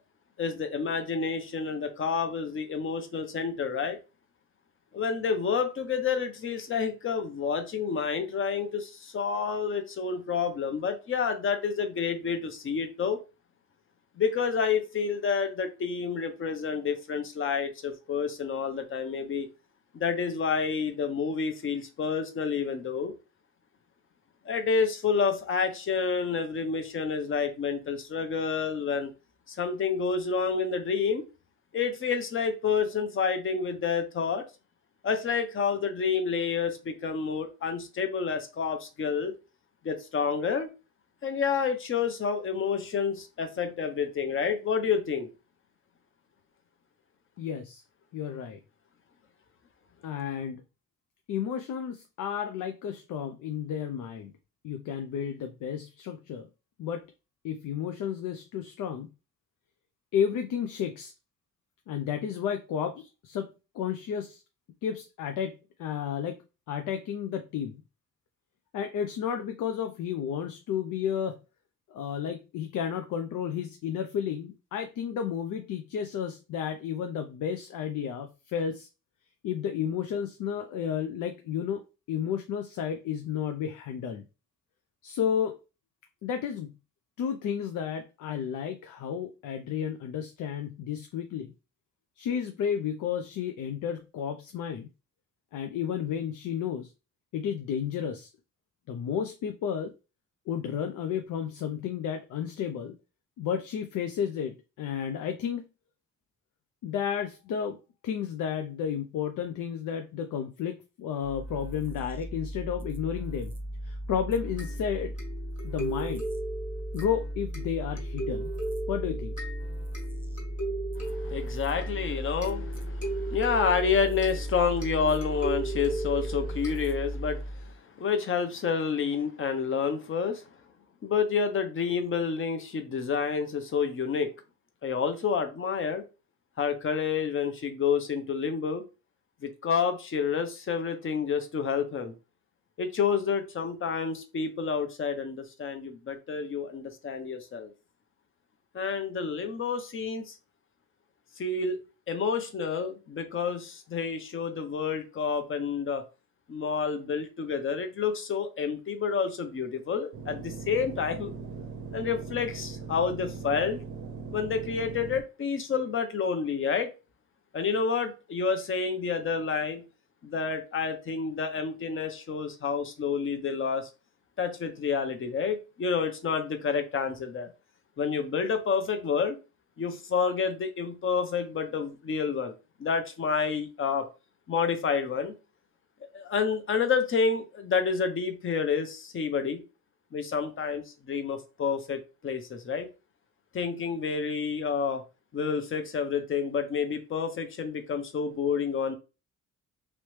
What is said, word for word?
is the imagination and the carve is the emotional center, right? When they work together, it feels like uh, watching mind trying to solve its own problem. But yeah, that is a great way to see it though, because I feel that the team represent different slides of person all the time. Maybe that is why the movie feels personal, even though it is full of action. Every mission is like mental struggle. When something goes wrong in the dream, it feels like person fighting with their thoughts. It's like how the dream layers become more unstable as Cobb's guilt gets stronger. And yeah, it shows how emotions affect everything, right? What do you think? Yes, you're right. And emotions are like a storm in their mind. You can build the best structure, but if emotions gets too strong, everything shakes. And that is why cops subconscious keeps attack uh, like attacking the team. And it's not because of he wants to be a uh, like he cannot control his inner feeling. I think the movie teaches us that even the best idea fails if the emotions no- uh, like you know emotional side is not be handled. So that is two things that I like how Adrian understand this quickly. She is brave because she entered Cobb's mind, and even when she knows it is dangerous, the most people would run away from something that unstable, but she faces it, and I think that's the things that the important things that the conflict uh, problem direct instead of ignoring them. Problem inside the mind grow if they are hidden. What do you think? Exactly, you know. Yeah, Ariadne is strong, we all know, and she's also curious, but which helps her lean and learn first. But yeah, the dream building she designs is so unique. I also admire her courage when she goes into limbo. With Cobb, she risks everything just to help him. It shows that sometimes people outside understand you better you understand yourself. And the limbo scenes feel emotional because they show the World Cup and uh, mall built together. It looks so empty but also beautiful at the same time and reflects how they felt when they created it, peaceful but lonely, right? And you know what? You are saying the other line that I think the emptiness shows how slowly they lost touch with reality, right? You know, it's not the correct answer there. When you build a perfect world, you forget the imperfect but the real one. That's my uh, modified one. And another thing that is a deep here is, see, buddy, we sometimes dream of perfect places, right? Thinking very, uh, we will fix everything, but maybe perfection becomes so boring on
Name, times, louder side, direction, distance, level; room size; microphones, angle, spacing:
voice 1, 0.4-4.0 4.9-13.2 14.2-19.5 19.9-23.1 24.4-29.1 29.5-31.2 31.7-34.4 35.0-39.3 39.8-40.7 41.2-45.3 121.0-130.4 131.0-134.3 134.8-136.0 136.6-138.8 139.4-142.1 142.8-147.7 148.7-150.3 151.4-151.8 152.1-156.0 156.5-161.3 161.9-163.8 164.3-166.9 167.5-169.8 170.2-173.9 174.4-177.5 178.0-179.4 179.8-182.5 182.8-184.1 184.5-185.3 186.1-189.6 190.1-192.9 193.5-195.0 195.3-198.9, left 6 dB, 45° left, 0.7 m, -29 dB
voice 2, 47.4-47.8 48.1-48.6 50.0-50.6 51.3-54.3 54.6-56.5 56.8-57.0 57.4-59.1 60.1-61.1 61.9-63.5 63.7-64.4 64.8-66.4 66.7-67.8 68.7-71.4 71.9-78.9 79.4-81.8 82.1-84.2 85.0-85.5 86.2-86.7 87.2-91.5 92.2-94.9 95.5-96.9 97.3-98.3 98.9-99.9 100.5-102.9 103.4-105.6 106.8-107.8 108.0-113.5 113.8-115.1 115.6-116.2 116.9-118.5 118.9-119.4 121.2-121.4, left 8 dB, 85° left, 0.5 m, -32 dB
sound 1, 111.2-127.8, right 1 dB, 10° right, 0.4 m, -36 dB
sound 2, 114.6-127.3, right 2 dB, 25° left, 1.4 m, -38 dB
sound 3, 160.1-165.2, right 5 dB, 75° right, 0.7 m, -40 dB
3.1 x 3.0 x 3.1 m
cardioid pair, 130°, 30 cm